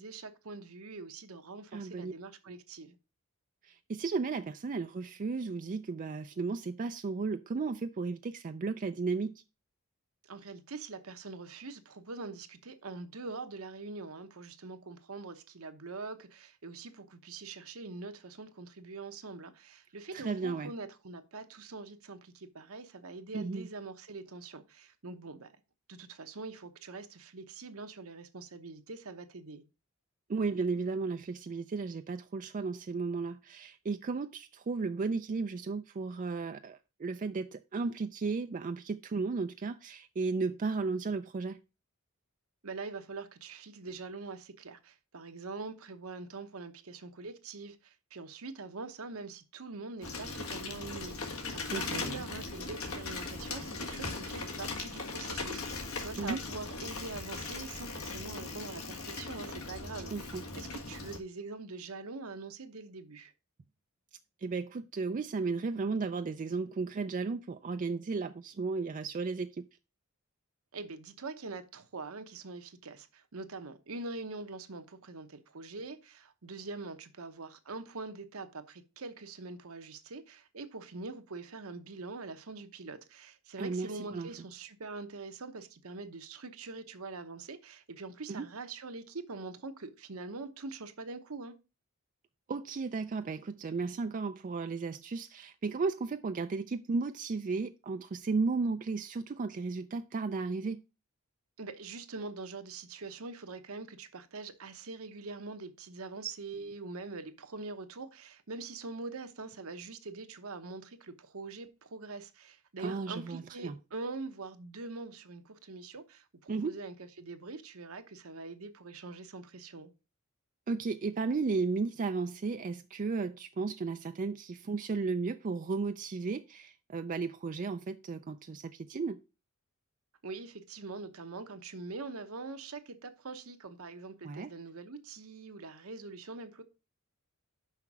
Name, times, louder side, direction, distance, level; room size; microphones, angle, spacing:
voice 1, 0.0-3.0 10.2-25.5 25.9-29.6 42.6-63.3 70.7-91.5 101.6-119.9 130.2-136.6, right 3 dB, 75° right, 1.0 m, -44 dB
voice 2, 1.7-2.1 2.5-2.6 3.6-9.3 20.1-20.7 23.3-23.7 30.3-41.6 51.7-52.2 56.2-56.4 60.1-60.4 64.4-69.7 83.6-84.3 88.3-88.5 92.5-100.8 112.8-113.8 116.5-116.8 120.7-129.2 134.2-134.5, right 4 dB, 40° right, 0.4 m, -34 dB
Bicycle, 50.0-61.2, left 3 dB, 75° left, 1.6 m, -39 dB
5.8 x 5.7 x 6.0 m
head